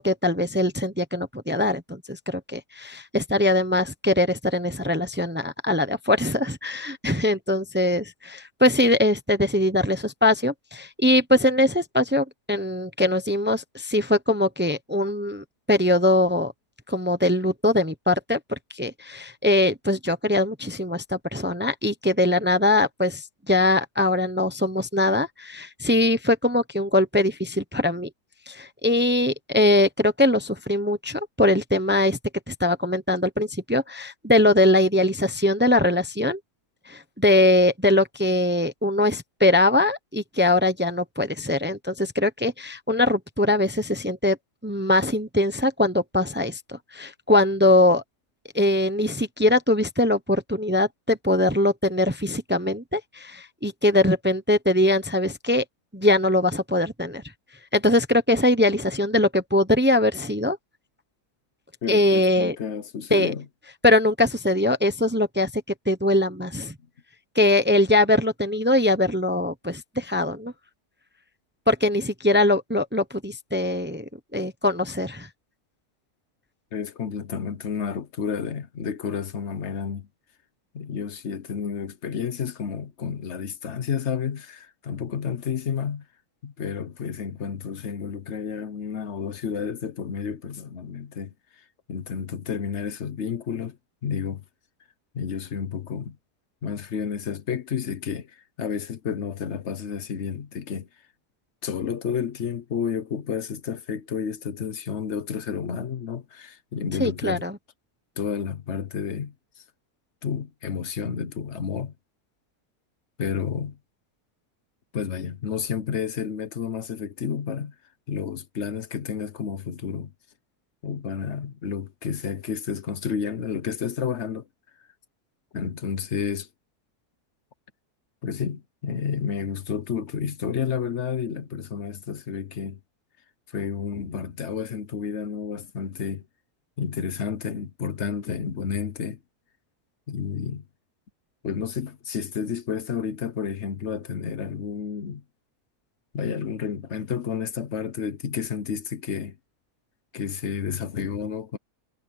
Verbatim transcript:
que tal vez él sentía que no podía dar. Entonces creo que estaría de más querer estar en esa relación a, a la de a fuerzas. Entonces, pues sí, este, decidí darle su espacio. Y pues en ese espacio en que nos dimos, sí fue como que un periodo como de luto de mi parte, porque eh, pues yo quería muchísimo a esta persona y que de la nada pues ya ahora no somos nada. Sí fue como que un golpe difícil para mí. Y eh, creo que lo sufrí mucho por el tema este que te estaba comentando al principio, de lo de la idealización de la relación, de, de lo que uno esperaba y que ahora ya no puede ser. Entonces creo que una ruptura a veces se siente más intensa cuando pasa esto, cuando eh, ni siquiera tuviste la oportunidad de poderlo tener físicamente y que de repente te digan, ¿sabes qué? Ya no lo vas a poder tener. Entonces creo que esa idealización de lo que podría haber sido, Pero pues eh, nunca sucedió. te- pero nunca sucedió, eso es lo que hace que te duela más que el ya haberlo tenido y haberlo pues dejado, ¿no? Porque ni siquiera lo, lo, lo pudiste eh, conocer. Es completamente una ruptura de, de corazón, Amairani. Yo sí he tenido experiencias como con la distancia, ¿sabes? Tampoco tantísima, pero pues en cuanto se involucra ya una o dos ciudades de por medio, pues normalmente intento terminar esos vínculos. Digo, y yo soy un poco más frío en ese aspecto y sé que a veces pues no te la pasas así bien, de que solo todo el tiempo y ocupas este afecto y esta atención de otro ser humano, ¿no? Y Sí, involucrar claro. toda la parte de tu emoción, de tu amor, pero pues vaya, no siempre es el método más efectivo para los planes que tengas como futuro o para lo que sea que estés construyendo, en lo que estés trabajando. Entonces, pues sí, eh, me gustó tu, tu historia, la verdad, y la persona esta se ve que fue un parteaguas en tu vida, ¿no? Bastante interesante, importante, imponente. Y pues no sé si estés dispuesta ahorita, por ejemplo, a tener algún, vaya, algún reencuentro con esta parte de ti que sentiste que, que se desapegó, ¿no?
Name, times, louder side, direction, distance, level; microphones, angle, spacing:
voice 1, 0.0-16.5 16.9-28.1 28.5-32.2 32.5-36.4 36.9-44.4 44.6-48.0 48.5-55.6 55.9-57.2 57.7-60.6 61.9-62.6 63.1-63.3 63.8-65.5 65.9-66.7 67.3-70.5 71.7-74.0 74.3-75.3 107.0-107.6, left 1 dB, 10° right, 0.7 m, -22 dB
voice 2, 61.8-63.4 76.7-80.1 80.7-86.0 86.4-91.3 91.9-93.8 94.0-94.4 95.1-96.2 96.6-100.9 101.6-107.4 108.2-109.3 110.2-111.9 113.2-113.8 114.9-117.7 118.1-120.1 120.8-124.5 125.5-126.5 128.2-132.8 133.5-136.2 136.8-139.2 140.1-140.6 141.4-145.2 146.1-149.4 150.1-151.6, left 7 dB, 50° left, 1.1 m, -30 dB
omnidirectional pair, 1.7 m